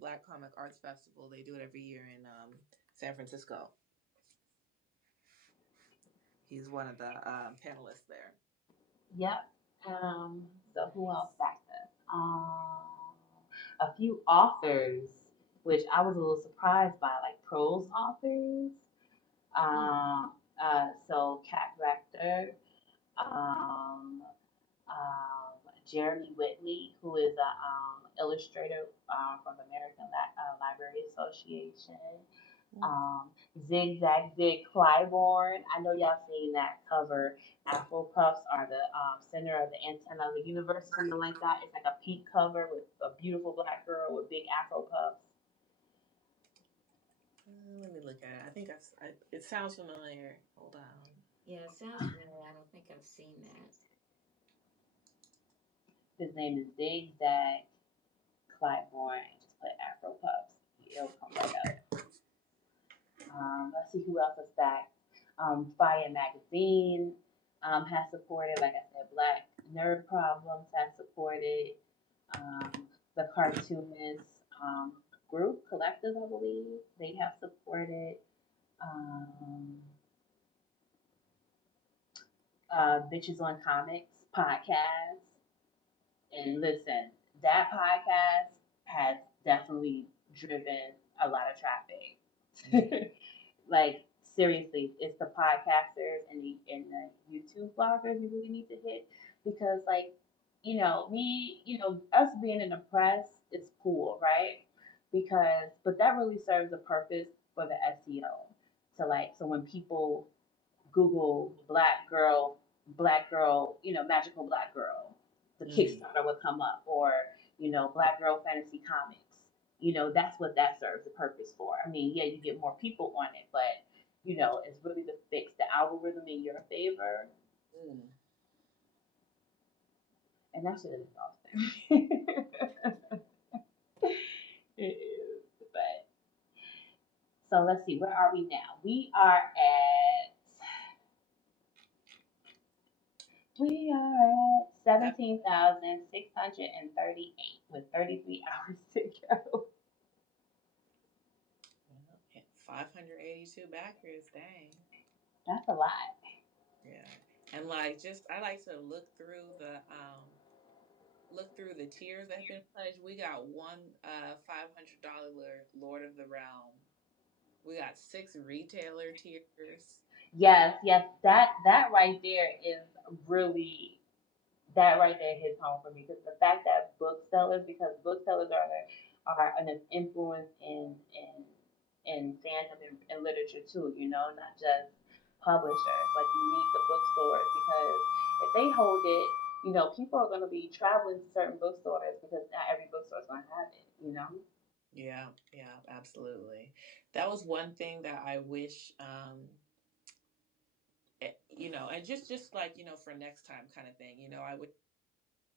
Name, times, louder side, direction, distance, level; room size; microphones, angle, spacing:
voice 1, 0.0-2.6 3.0-3.7 5.3-5.5 5.8-5.9 6.5-8.3 19.7-20.1 32.7-33.0 37.7-37.9 40.9-41.4 47.5-51.1 60.9-62.2 63.2-63.6 72.3-72.8 73.4-73.6 92.6-92.8 115.6-116.0 127.7-128.1 141.8-142.2 143.2-143.3 145.0-145.1 151.9-154.8 156.8-157.2 157.5-160.4 161.3-166.8 167.6-170.0 194.9-199.6 201.2-204.7, right 7 dB, 60° right, 0.8 m, -44 dB
voice 2, 9.1-9.5 9.8-10.5 10.8-13.1 13.5-15.1 15.7-18.7 19.5-20.3 20.6-22.5 23.2-24.3 24.9-25.6 25.9-32.2 32.8-33.2 33.6-37.3 37.7-45.1 51.9-52.2 56.2-57.6 58.6-59.3 59.6-60.4 60.9-61.1 61.4-61.5 63.3-64.8 65.4-67.1 67.6-68.7 69.1-69.4 69.7-70.9 71.2-71.7 72.3-72.7 73.2-74.2 74.6-74.9 75.3-77.3 77.7-78.2 78.8-79.8 82.7-84.0 84.3-85.2 86.3-87.1 87.4-88.5 88.9-90.1 90.4-90.9 91.2-92.1 92.6-93.4 93.7-94.0 94.4-100.1 100.6-103.3 103.5-104.6 105.1-107.3 107.6-108.5 109.0-110.2 110.9-112.5 113.0-115.1 115.7-117.3 117.6-119.1 119.8-121.3 121.6-123.8 124.2-127.3 130.5-133.2 134.0-135.4 135.7-136.0 136.6-136.9 137.5-140.3 140.6-140.9 143.6-149.6 155.5-156.3 159.5-159.6 162.4-162.5 170.2-173.9 174.8-181.4 182.1-184.8 185.4-189.3 189.6-193.7 194.0-194.4, left 5 dB, 25° left, 0.7 m, -32 dB
voice 3, 10.4-11.1 51.5-53.7 92.7-93.0, right 1 dB, 40° right, 1.3 m, -53 dB
Wind instrument woodwind instrument, 185.7-189.7, left 9 dB, 60° left, 0.8 m, -31 dB
3.7 x 2.5 x 3.4 m
cardioid pair, 110°, 17 cm